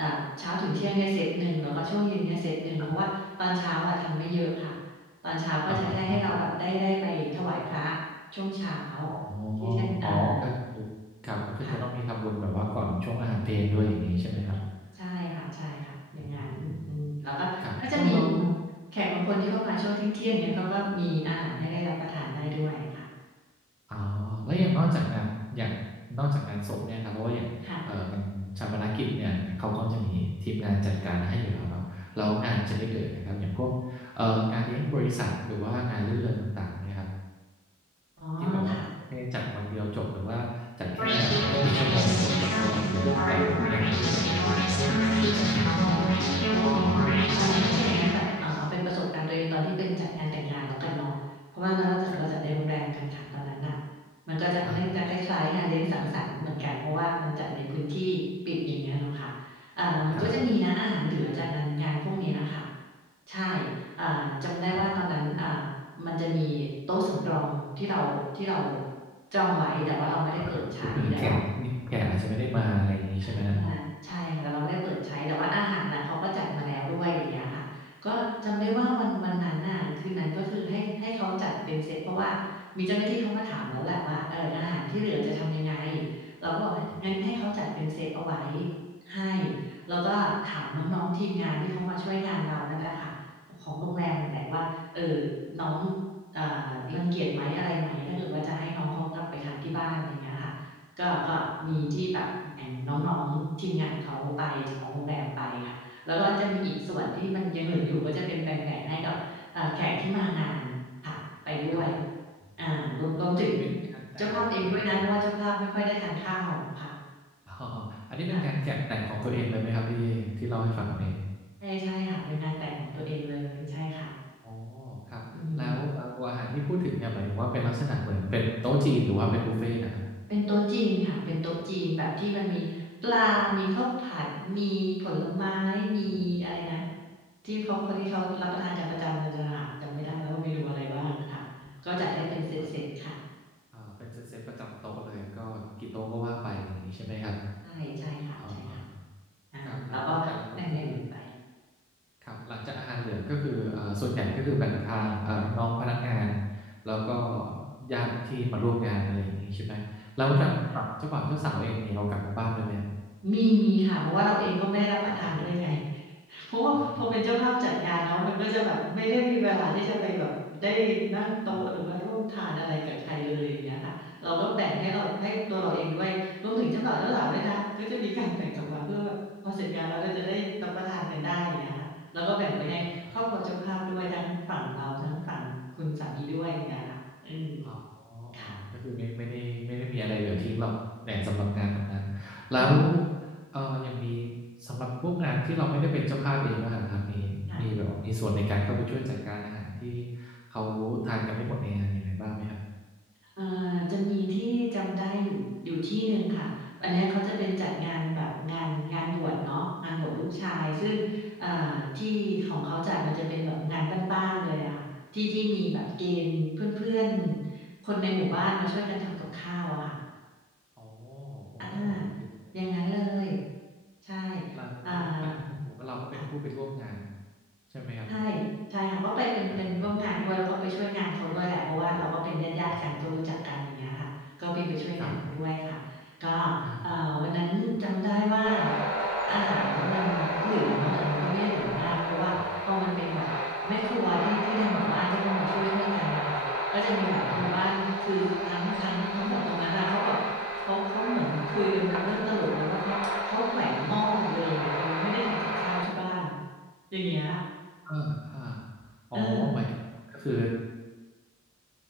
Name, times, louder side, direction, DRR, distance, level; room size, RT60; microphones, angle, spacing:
voice 1, 0.0-4.7 5.2-7.9 8.3-9.1 9.6-10.5 11.6-11.8 15.0-18.5 18.9-23.1 27.6-27.8 38.2-38.8 46.7-51.1 51.5-53.7 54.3-62.6 63.3-65.6 66.0-68.8 69.3-71.3 73.5-88.7 89.1-93.1 93.6-95.9 96.3-100.7 101.0-102.2 102.6-111.2 111.5-112.0 112.6-113.8 114.2-116.9 118.3-118.4 121.6-124.1 125.3-125.8 130.3-136.8 137.4-141.4 141.8-143.1 147.6-148.8 149.5-151.3 160.3-160.5 163.2-165.8 166.3-179.1 179.4-181.8 182.1-185.5 185.8-186.9 187.2-187.6 188.3-188.5 192.6-192.8 197.5-197.6 203.4-214.8 215.1-219.9 221.6-222.1 222.5-223.4 224.0-224.6 224.8-225.3 226.1-226.2 228.1-234.1 234.4-238.8 239.2-243.3 243.6-246.3 246.7-250.1 250.7-256.3 256.9-257.4 259.1-259.5, equal, 50° right, -7 dB, 0.8 m, -30 dB
voice 2, 9.1-10.8 11.2-14.6 16.3-17.0 17.6-18.5 23.9-25.7 26.1-37.0 38.4-38.7 39.1-46.2 54.6-54.8 60.2-60.3 70.8-73.6 111.7-111.8 113.4-114.8 117.5-121.2 124.4-125.2 125.6-130.0 136.8-136.9 141.6-141.7 142.6-142.7 143.7-147.3 148.4-148.8 149.6-150.4 150.7-151.1 152.2-162.9 166.7-166.8 187.6-190.8 191.0-194.3 194.6-202.6 220.8-222.0 224.5-227.1 227.7-228.1 232.7-232.8 235.0-235.1 236.6-236.9 242.3-242.4 247.3-247.4 257.9-258.6 259.1-259.8 260.1-260.5, equal, 5° right, -5 dB, 0.4 m, -30 dB
sound 1, 41.0-48.7, equal, 55° left, 0.6 m, -26 dB
sound 2, 238.4-255.8, equal, 85° right, 0.7 m, -31 dB
2.6 x 2.1 x 3.6 m, 1.2 s
head